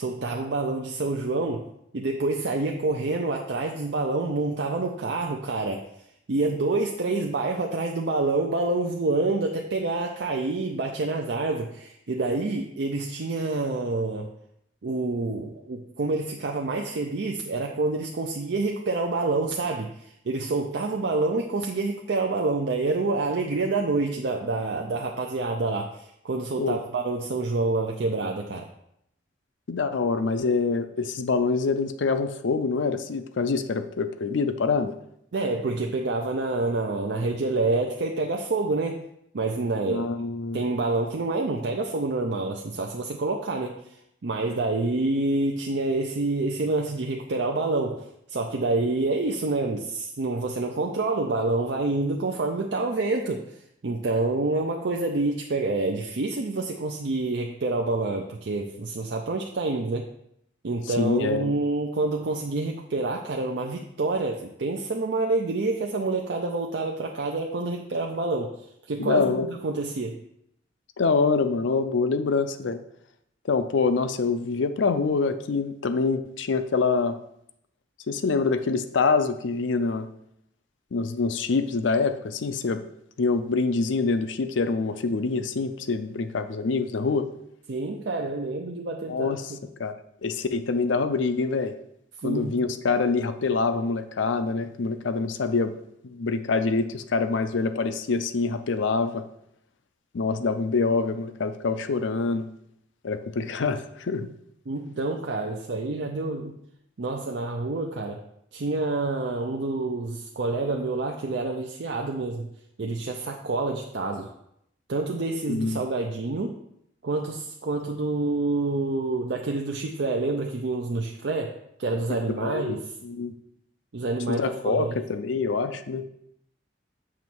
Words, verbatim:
soltava o balão de São João e depois saía correndo atrás dos balão, montava no carro, cara. Ia dois, três bairros atrás do balão, o balão voando até pegar, cair, batia nas árvores. E daí eles tinham... O, o, como ele ficava mais feliz era quando eles conseguiam recuperar o balão, sabe? Ele soltava o balão e conseguia recuperar o balão. Daí era a alegria da noite da, da, da rapaziada lá, quando soltava o balão de São João lá na quebrada, cara. Que da hora, mas é, esses balões eles pegavam fogo, não era assim? Por causa disso que era proibido a parada? É, porque pegava na, na, na rede elétrica e pega fogo, né? Mas né, Ah, tem balão que não é, não pega fogo normal, assim, só se você colocar, né? Mas daí tinha esse, esse lance de recuperar o balão. Só que daí é isso, né? Não, você não controla, o balão vai indo conforme tá o vento. Então é uma coisa ali, tipo, é é difícil de você conseguir recuperar o balão, porque você não sabe pra onde que tá indo, né? Então, sim, é. quando conseguia recuperar, cara, era uma vitória. Pensa numa alegria que essa molecada voltava pra casa era quando recuperava o balão. Porque Que da quase nunca hora, acontecia. que da hora, mano. Uma boa lembrança, velho. Então, pô, nossa, eu vivia pra rua aqui, também tinha aquela. Não sei se você lembra daqueles Tazo que vinha na- nos, nos chips da época, assim, você vinha um brindezinho dentro do chips, era uma figurinha assim, pra você brincar com os amigos na rua. Sim, cara, eu lembro de bater tazo. Nossa, cara, esse aí também dava briga, hein, velho? Quando Sim. vinha os caras ali rapelavam a molecada, né? Que a molecada não sabia brincar direito e os caras mais velhos apareciam assim e rapelava. Nossa, dava um B O, velho, a molecada ficava chorando. Era complicado. Então, cara, isso aí já deu. Nossa, na rua, cara, tinha um dos colegas meu lá que ele era viciado mesmo. Ele tinha sacola de tazo. Tanto desses do Hum. salgadinho, quanto, quanto do. Daqueles do chiclé. Lembra que vinha uns no chiclé? Que era dos Então, animais. hum, Os tinha uns animais da da Coca floresta. também, eu acho, né?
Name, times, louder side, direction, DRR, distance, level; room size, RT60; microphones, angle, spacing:
voice 1, 0.0-1.7 1.9-5.9 6.3-14.3 14.8-28.7 35.3-39.1 39.3-40.1 40.5-44.0 44.2-60.1 60.6-68.5 68.9-70.2 87.7-89.3 92.2-92.6 104.7-106.6 107.0-108.2 108.5-112.5 112.8-114.3 114.9-116.6 117.0-122.9 123.9-125.0, right 3 dB, 65° right, 1 dB, 0.5 m, -27 dB
voice 2, 29.7-35.0 39.9-40.6 61.0-61.5 69.0-69.5 71.0-72.8 73.4-77.2 78.1-80.1 80.9-82.8 83.2-87.3 89.1-89.5 89.8-89.9 90.2-91.7 92.2-95.7 96.0-99.2 100.1-102.5 103.0-104.3 115.5-115.8 122.3-122.8 123.0-123.3 124.3-126.1, left 4 dB, 80° left, 10 dB, 0.5 m, -25 dB
7.2 x 3.1 x 6.0 m, 0.75 s
head